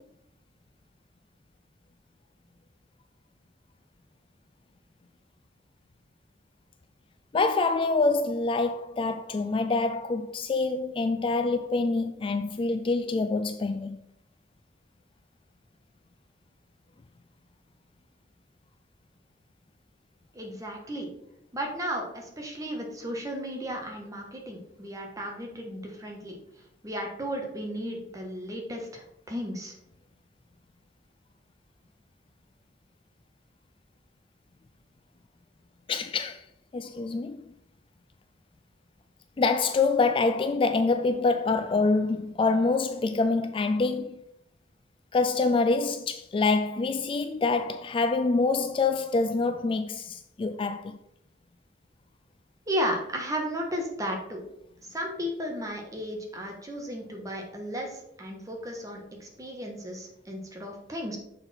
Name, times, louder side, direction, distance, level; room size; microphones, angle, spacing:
voice 1, 7.3-14.0 35.9-36.4 36.7-37.4 39.4-44.2 45.1-51.0, left 3 dB, 30° left, 0.3 m, -26 dB
voice 2, 20.3-21.1 21.5-26.3 26.8-29.7 52.7-54.4 54.8-61.2, equal, 20° right, 1.3 m, -34 dB
6.8 x 4.1 x 4.3 m
head